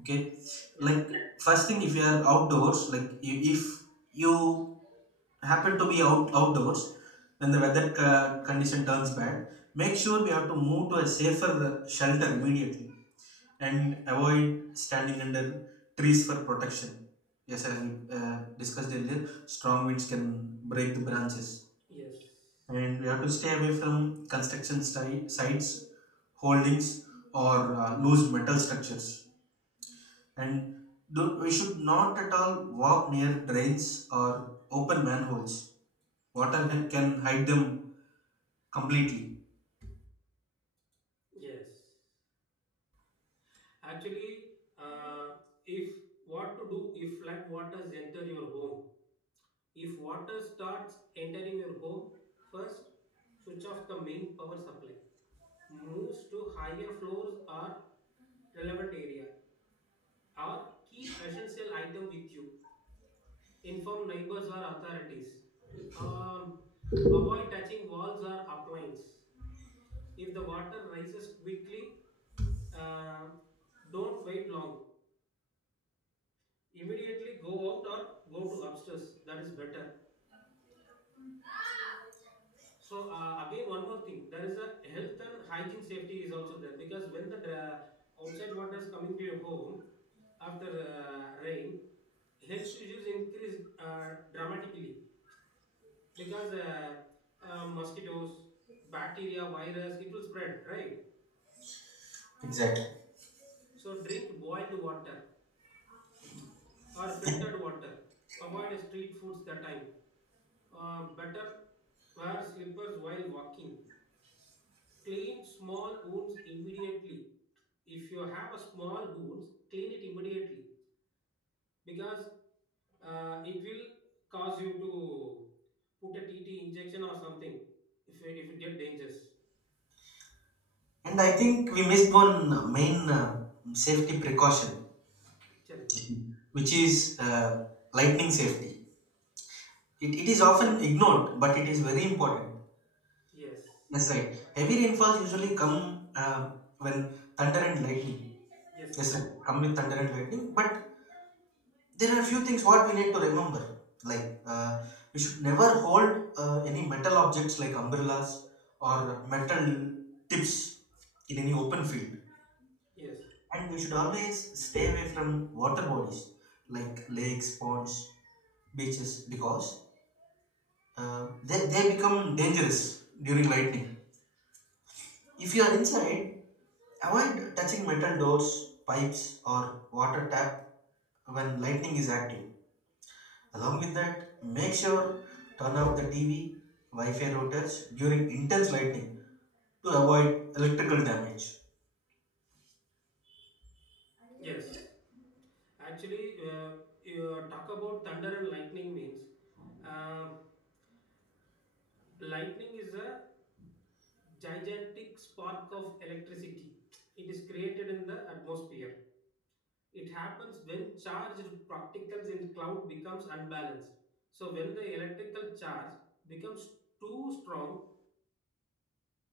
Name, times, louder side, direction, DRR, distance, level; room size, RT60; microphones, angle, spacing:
voice 1, 0.0-3.8 4.1-4.6 5.4-6.8 7.4-9.4 9.7-12.9 13.2-15.6 16.0-16.9 17.5-21.6 22.7-25.8 26.4-29.2 29.9-30.0 30.4-30.6 31.1-34.4 34.7-35.6 36.3-37.7 38.7-39.2 61.0-61.2 65.7-66.1 66.9-67.3 72.4-72.5 81.1-82.1 101.6-101.8 102.1-102.8 106.2-106.4 108.3-108.5 131.0-133.4 133.6-134.8 135.9-136.2 136.5-137.6 137.9-138.7 139.5-139.7 140.0-142.5 143.9-146.5 146.8-147.1 147.4-148.3 149.0-151.3 151.9-153.7 154.0-158.4 158.8-159.9 160.3-160.7 161.3-162.1 163.5-166.2 166.7-168.0 168.7-169.7 171.0-173.9 174.9-175.1 175.4-176.3 177.0-180.5 181.3-182.4 183.1-186.5 186.9-189.1 189.8-191.5 194.3-194.5 199.6-199.7, right 1 dB, 30° right, -4 dB, 2.6 m, -28 dB
voice 2, 21.9-22.3 41.3-41.7 43.5-44.5 44.8-45.4 45.7-46.0 46.2-48.8 49.7-52.1 52.5-52.8 53.5-54.9 55.7-57.8 58.5-59.3 60.3-62.5 63.6-65.3 65.9-66.5 67.1-69.1 70.2-71.9 72.7-73.3 73.8-74.8 76.7-79.9 82.9-87.9 88.2-89.8 90.4-91.8 92.4-94.9 96.2-97.0 97.4-98.4 98.8-101.0 103.8-105.2 106.9-108.0 108.4-109.9 110.7-111.6 112.2-113.8 115.0-117.2 117.9-120.6 121.9-122.3 123.0-123.9 124.3-125.4 126.0-127.6 128.1-129.3 135.6-135.9 143.3-143.7 148.7-149.0 163.0-163.3 194.4-194.9 195.8-199.3 199.8-200.4 202.2-203.2 204.3-208.9 209.9-213.9 214.3-215.9 216.2-216.7 217.0-217.8, right 1 dB, ahead, -6 dB, 2.4 m, -42 dB
9.2 x 7.2 x 2.4 m, 0.64 s
head